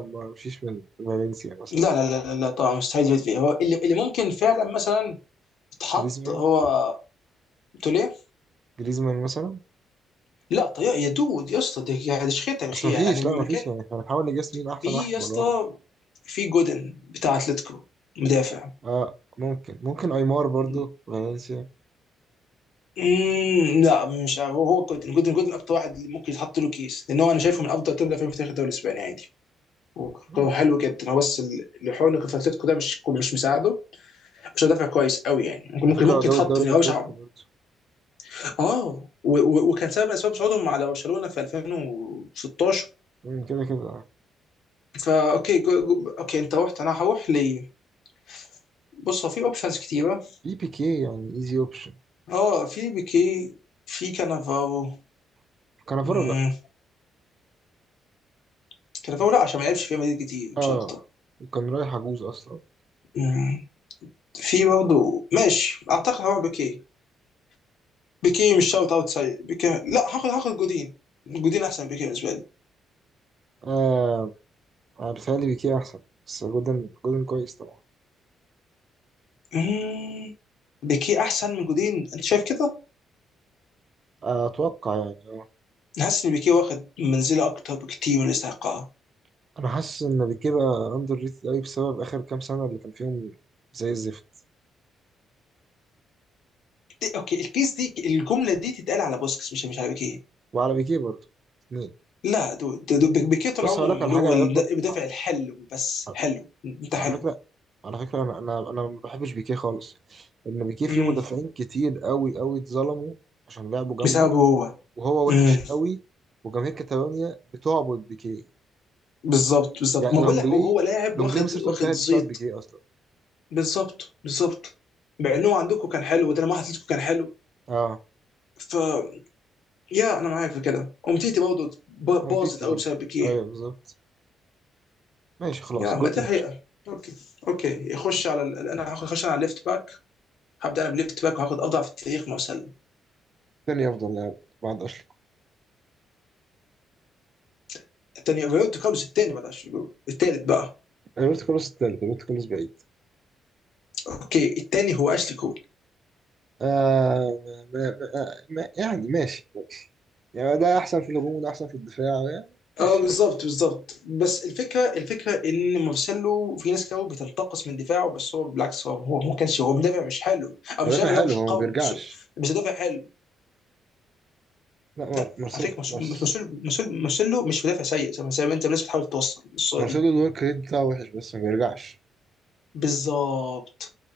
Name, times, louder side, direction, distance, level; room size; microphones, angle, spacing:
voice 1, 0.0-1.8 6.0-6.4 8.8-9.6 12.7-15.5 18.9-19.1 19.4-21.7 30.3-30.5 36.0-36.9 43.2-44.0 50.4-51.9 55.9-56.4 60.6-61.0 61.5-62.6 73.6-74.3 75.0-75.9 76.3-77.7 84.2-85.4 89.6-93.3 93.7-94.2 100.5-101.2 101.7-101.9 103.6-104.6 106.1-106.2 106.9-107.3 107.8-113.1 113.5-114.3 115.0-116.0 116.4-117.3 117.6-118.4 120.0-120.7 121.2-122.6 127.7-128.0 132.2-132.4 132.6-132.8 133.2-133.7 135.4-136.3 143.7-144.3 144.6-145.0 151.2-152.7 156.6-159.9 160.3-162.4 162.8-162.9 170.8-172.1 175.0-176.3 179.8-181.9, right 4 dB, 45° right, 0.3 m, -27 dB
voice 2, 1.7-5.2 5.8-7.0 7.8-8.1 10.5-13.6 14.8-15.7 16.3-17.8 18.2-18.7 20.7-20.8 23.0-29.3 30.0-33.8 34.3-37.1 38.2-42.9 44.9-47.7 48.3-48.4 49.0-50.3 52.3-53.5 53.9-55.0 56.0-56.5 59.0-61.0 63.1-63.6 64.3-66.8 68.2-70.9 71.3-72.4 79.5-80.3 80.8-82.7 86.0-88.9 97.0-100.2 102.2-107.3 110.9-111.2 114.0-114.7 115.3-115.6 119.2-122.2 123.5-124.6 125.2-127.3 128.7-129.2 129.9-133.3 135.8-136.5 136.9-137.1 137.4-140.0 140.6-142.7 147.7-147.8 148.3-150.7 154.1-155.5 162.8-171.9 172.4-173.0 175.1-175.3 175.5-180.0 182.7-183.9, left 6 dB, 75° left, 0.6 m, -24 dB
2.3 x 2.1 x 2.6 m
cardioid pair, 90°, 0 cm